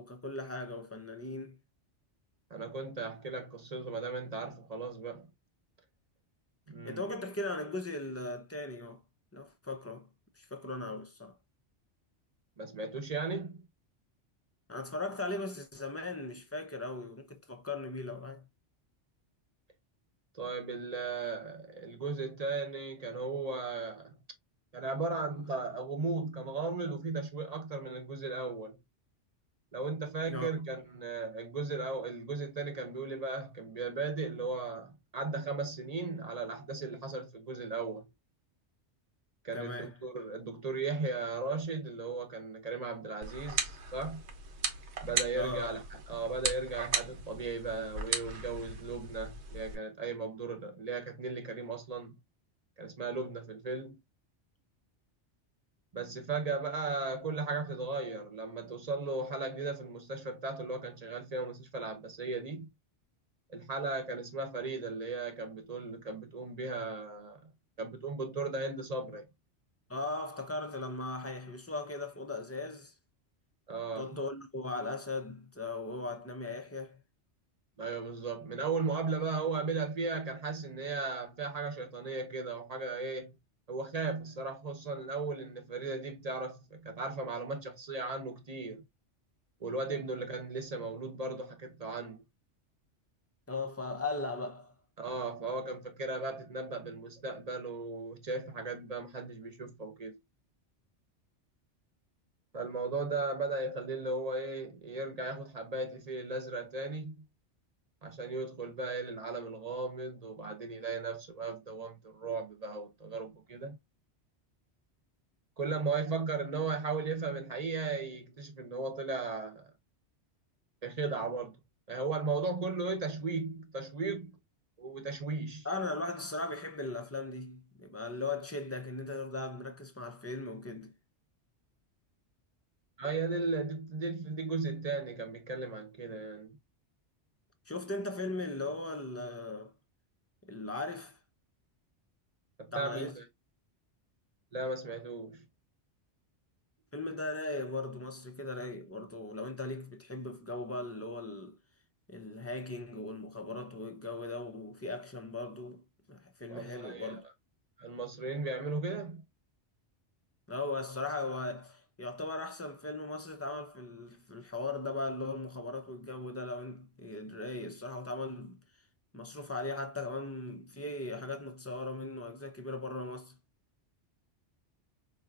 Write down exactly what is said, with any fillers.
ككل حاجة وفنانين. انا كنت احكي لك قصته ما دام انت عارفه خلاص بقى. انت مم. ممكن تحكي لي عن الجزء التاني اه لو فاكره، مش فاكره انا أوي الصراحة. ما سمعتوش يعني؟ انا اتفرجت عليه بس زمان مش فاكر أوي، ممكن تفكرني بيه لو عايز. طيب ال- الجزء الثاني كان هو كان عبارة عن ت- غموض، كان غامض وفيه تشويق أكتر من الجزء الأول. لو أنت فاكر اه. كان الجزء الأول الجزء الثاني كان بيقول إيه بقى، كان بادئ اللي هو عدى خمس سنين على الأحداث اللي حصلت في الجزء الأول. كان تمام. الدكتور الدكتور يحيى راشد اللي هو كان كريم عبد العزيز، صح؟ بدأ يرجع اه. لح... اه بدأ يرجع لحياته الطبيعي بقى، وإيه، واتجوز لبنى اللي هي كانت قايمة بدور، اللي هي كانت نيللي كريم أصلا، كان اسمها لبنى في الفيلم. بس فجأة بقى كل حاجة بتتغير لما توصل له حالة جديدة في المستشفى بتاعته اللي هو كان شغال فيها، مستشفى العباسية دي. الحالة كان اسمها فريدة، اللي هي كانت بتقول كانت بتقوم بيها كانت بتقوم بالدور ده هند صبري. اه افتكرت لما هيحبسوها كده في أوضة إزاز، تقعد اه، تقول له على الأسد واوعى تنام يا يحيى. ايوه بالظبط. من اول مقابله بقى هو قابلها فيها كان حاسس ان هي فيها حاجه شيطانيه كده او حاجه ايه. هو خاف الصراحه، خصوصا الاول ان فريده دي بتعرف كانت عارفه معلومات شخصيه عنه كتير، والواد ابنه اللي كان لسه مولود برضه حكيت له عنه. اه فقلق بقى. اه، فهو كان فاكرها بقى بتتنبأ بالمستقبل وشايف حاجات بقى محدش بيشوفها وكده. فالموضوع ده بدأ يخليه اللي هو ايه يرجع ياخد حباية الفيل الأزرق تاني، عشان يدخل بقى إيه للعالم الغامض، وبعدين يلاقي نفسه بقى في دوامة الرعب بقى والتجارب وكده. كل ما هو يفكر إن هو يحاول يفهم الحقيقة يكتشف إن هو طلع في خدعة برضه. هو الموضوع كله إيه، تشويق تشويق وتشويش. انا الواحد الصراحه بيحب الافلام دي، بيبقى اللي هو تشدك ان انت تفضل قاعد مركز مع الفيلم وكده. هي دي ال- دي دي دي الجزء التاني كان بيتكلم عن كده يعني. شفت انت فيلم اللي هو ال- اللي عارف ده بتاع بتاع احمد مين عز؟ ده؟ لا ما سمعتوش. الفيلم ده رايق برضه، مصري كده رايق برضه، لو انت ليك بتحب في جو بقى اللي هو ال- الهاكينج والمخابرات والجو ده، وفي اكشن برضه. فيلم حلو والله برضه. المصريين بيعملوا كده. لا هو الصراحه هو يعتبر احسن فيلم مصري اتعمل في ال- في الحوار ده بقى اللي هو المخابرات والجو ده، لو انت رايق الصراحه، واتعمل مصروف عليه، حتى كمان في حاجات متصورة منه أجزاء كبيرة برا مصر.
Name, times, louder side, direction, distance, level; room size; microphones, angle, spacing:
voice 1, 0.0-1.6 6.8-9.0 9.3-10.1 10.4-11.3 14.7-18.5 30.3-30.5 39.5-39.9 45.3-45.7 69.9-72.9 74.0-77.0 93.5-94.7 125.6-130.9 137.7-139.7 140.4-141.2 142.7-143.1 146.9-151.6 152.1-155.8 156.1-157.2 160.5-168.6 169.1-173.4, left 2 dB, 20° left, 0.4 m, -38 dB
voice 2, 2.5-5.3 6.7-7.0 12.6-13.7 20.3-24.2 24.7-28.8 29.7-38.1 39.4-44.2 45.0-52.2 52.8-54.0 55.9-62.7 63.5-67.5 67.8-69.3 73.7-74.1 77.8-83.4 83.7-88.8 89.6-92.2 95.0-100.2 102.5-107.2 108.0-113.8 115.6-119.7 120.8-121.6 121.9-124.3 124.8-125.7 133.0-136.6 142.6-143.3 144.5-145.4 156.5-157.2 157.8-159.2, right 3 dB, 40° right, 0.8 m, -36 dB
sound 1, 43.2-49.8, right 5 dB, 75° right, 1.0 m, -37 dB
4.7 x 2.8 x 2.4 m
omnidirectional pair, 1.2 m